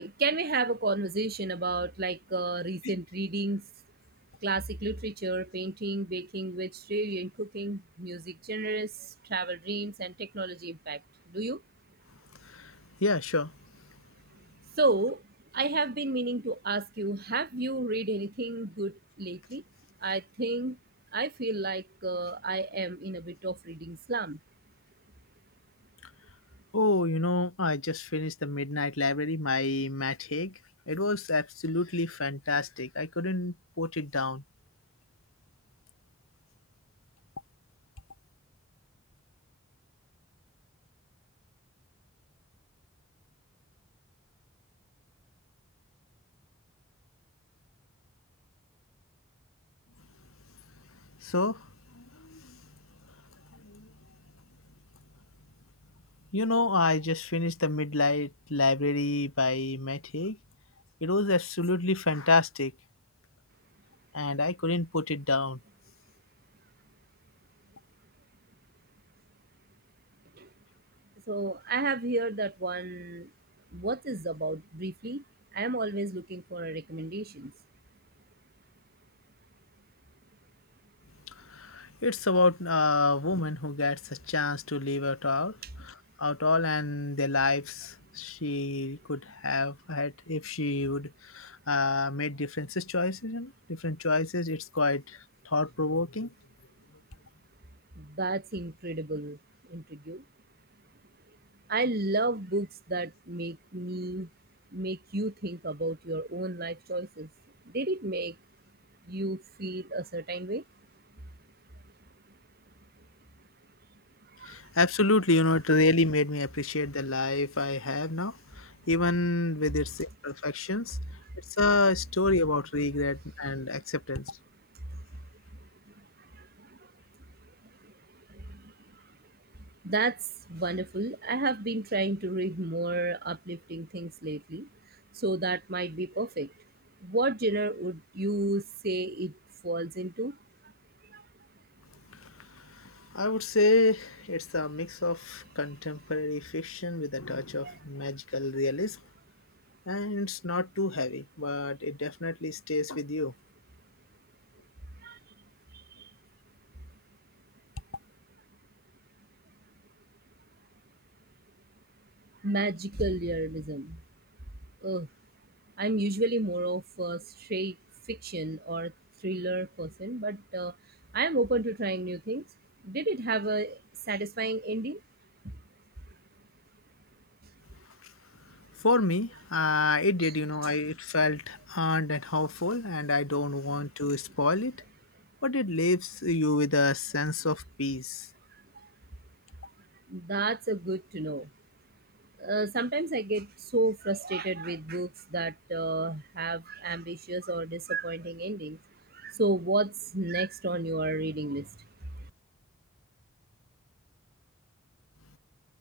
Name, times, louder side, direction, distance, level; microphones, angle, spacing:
voice 1, 0.0-3.6 4.4-11.0 11.3-11.6 14.8-15.2 15.5-19.6 20.0-20.8 21.1-24.4 70.3-70.5 71.3-73.3 73.7-75.2 75.5-77.5 98.0-99.4 99.7-100.2 101.7-104.3 104.7-107.3 107.6-108.3 109.0-110.6 114.4-114.6 123.7-123.8 124.9-125.0 126.2-126.8 127.8-127.9 128.3-129.0 129.8-134.7 135.1-136.5 137.0-139.4 139.6-140.4 141.1-141.2 147.6-147.8 155.0-155.2 155.7-156.1 162.4-164.0 164.8-165.1 165.8-167.7 168.1-168.9 169.2-170.8 171.1-172.4 172.8-173.8 174.1-175.0 188.7-188.9 190.1-191.5 192.4-198.8 199.1-201.7, right 2 dB, 45° right, 3.2 m, -31 dB
voice 2, 13.0-13.5 26.7-30.5 30.9-34.4 51.2-51.7 51.9-52.6 53.6-53.9 56.3-60.4 61.0-62.7 64.1-65.6 81.5-95.2 95.5-96.3 114.4-121.0 121.6-124.4 142.8-149.0 149.9-153.3 178.8-184.8 185.4-188.3, left 2 dB, 85° left, 4.2 m, -28 dB
head